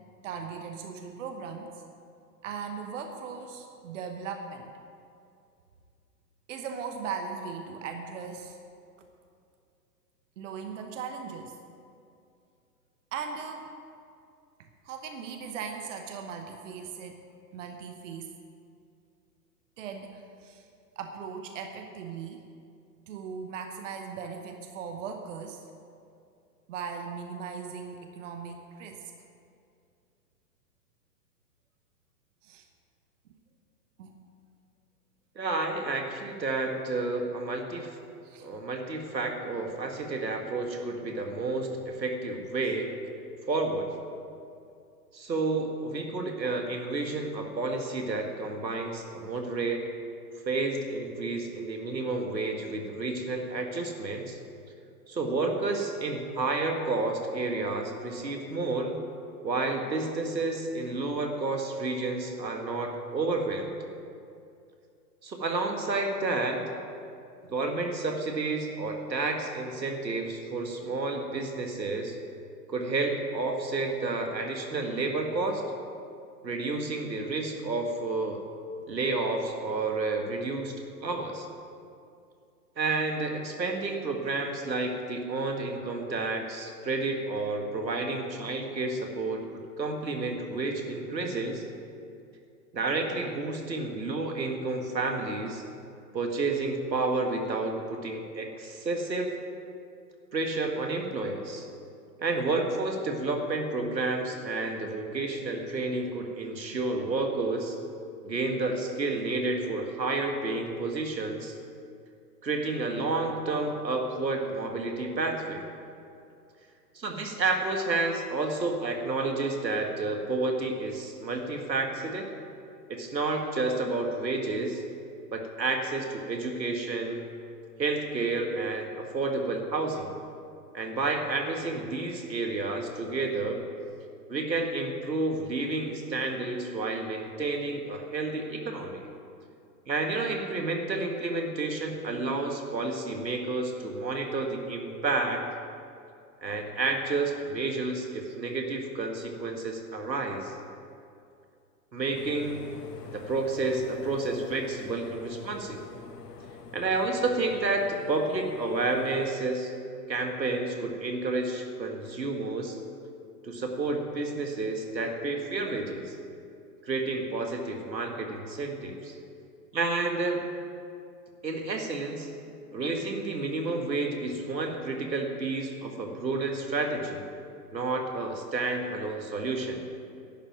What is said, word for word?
targeted social programs, and workforce development is the most balanced way to address low-income challenges. And uh, how can we design such a multifaceted, multifaceted approach effectively to maximize benefits for workers while minimizing economic risk? Yeah, I agree that uh, a multi uh, multi-faceted approach could be the most effective way forward. So we could uh, envision a policy that combines a moderate, phased increase in the minimum wage with regional adjustments. So workers in higher cost areas receive more, while businesses in lower cost regions are not overwhelmed. So alongside that, government subsidies or tax incentives for small businesses could help offset the additional labor cost, reducing the risk of uh, layoffs or uh, reduced hours. And expanding programs like the earned income tax credit or providing childcare support could complement wage increases, directly boosting low income families' purchasing power without putting excessive pressure on employers. And workforce development programs and vocational training could ensure workers gain the skill needed for higher paying positions, creating a long term upward mobility pathway. So, this approach has also acknowledges that uh, poverty is multifaceted. It's not just about wages, but access to education, healthcare, and affordable housing. And by addressing these areas together, we can improve living standards while maintaining a healthy economy. And you know, incremental implementation allows policymakers to monitor the impact and adjust measures if negative consequences arise, making the process, the process flexible and responsive. And I also think that public awarenesses campaigns could encourage consumers to support businesses that pay fair wages, creating positive market incentives. And uh, in essence, raising the minimum wage is one critical piece of a broader strategy, not a standalone solution.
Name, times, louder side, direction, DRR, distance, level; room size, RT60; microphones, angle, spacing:
voice 1, 0.2-1.8 2.4-4.7 6.5-8.6 10.4-11.6 13.1-13.7 14.6-17.2 17.5-18.3 19.8-20.7 21.0-22.4 23.1-25.7 26.7-29.1 32.4-32.7 34.0-34.2 38.2-38.5, right 6 dB, 50° right, 5 dB, 1.1 m, -38 dB
voice 2, 35.4-38.0 38.4-42.9 43.5-43.9 45.1-49.8 50.4-54.4 55.1-58.9 59.4-63.7 65.2-66.6 67.5-72.1 72.7-75.6 76.4-78.4 78.9-80.8 81.0-81.5 82.8-89.5 89.8-91.6 92.7-95.6 96.1-99.3 100.3-101.7 102.2-107.8 108.2-111.6 112.4-115.7 117.0-122.3 122.9-124.8 125.3-127.2 127.8-130.1 130.7-133.6 134.3-139.1 139.9-145.4 146.4-150.5 151.9-152.6 153.1-155.8 156.7-159.7 160.1-162.8 163.4-166.2 166.8-169.1 169.7-170.4 171.4-172.3 172.7-177.2 177.7-179.9, right 3 dB, 85° right, 3 dB, 1.9 m, -30 dB
sound 1, 152.1-159.3, left 5 dB, 70° left, 1.1 m, -45 dB
11.5 x 7.3 x 9.0 m, 2.5 s
figure-of-eight pair, 120°, 50 cm